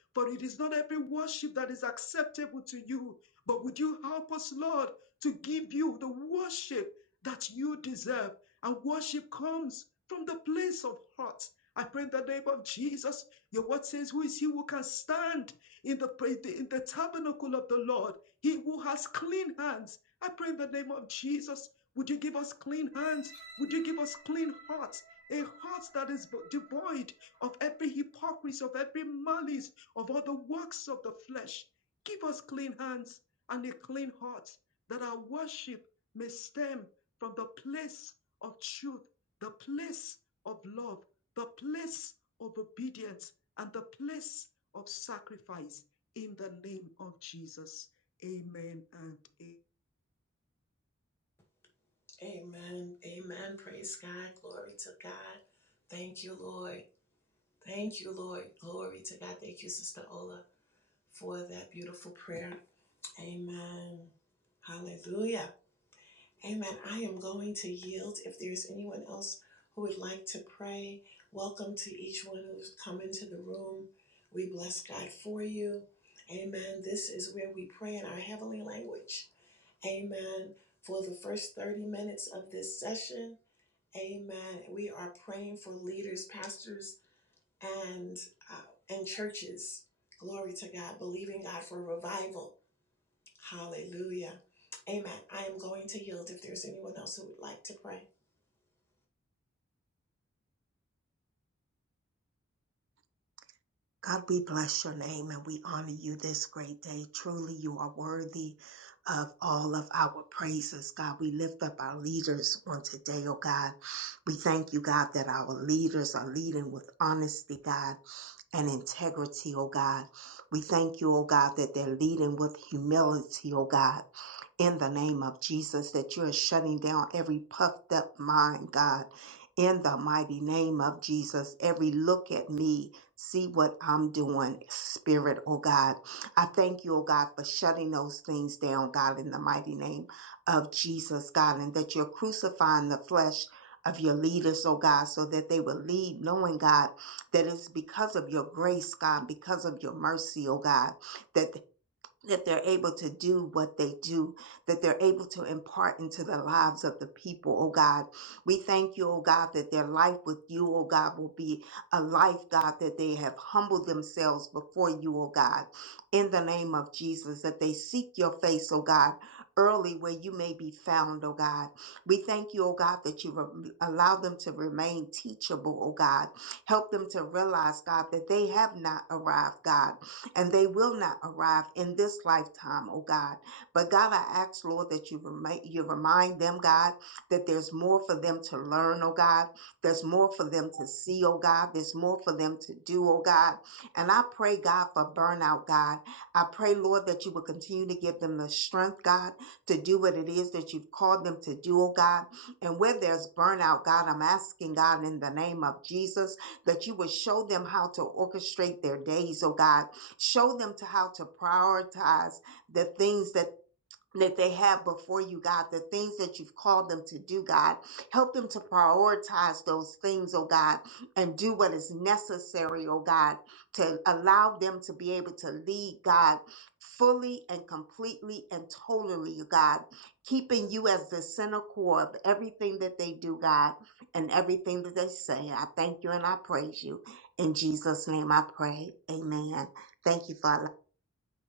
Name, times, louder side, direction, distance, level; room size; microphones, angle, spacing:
voice 1, 0.1-3.1 3.5-4.9 5.2-6.9 7.2-8.3 8.6-9.8 10.1-11.5 11.8-13.2 13.5-18.1 18.4-21.7 22.0-23.3 23.6-25.0 25.3-31.6 32.1-33.2 33.5-34.6 34.9-35.8 36.1-36.9 37.2-38.1 38.4-39.0 39.4-40.2 40.4-41.0 41.4-42.1 42.4-43.3 43.6-44.4 44.7-45.8 46.2-47.9 48.2-49.6, left 4 dB, 80° left, 0.6 m, -36 dB
sound 1, 22.9-27.9 28.4-28.5, right 4 dB, 55° right, 3.3 m, -53 dB
voice 2, 52.2-55.4 55.9-56.8 57.6-60.4 61.1-62.6 63.0-64.1 64.6-65.5 66.0-73.9 74.3-83.4 83.9-86.9 87.6-89.8 90.2-92.5 93.4-98.0, equal, 10° left, 1.9 m, -41 dB
voice 3, 104.0-132.9 133.2-151.5 152.2-156.9 157.2-213.5 214.1-233.7 234.1-240.7, right 5 dB, 70° right, 0.6 m, -29 dB
8.7 x 4.0 x 3.0 m
head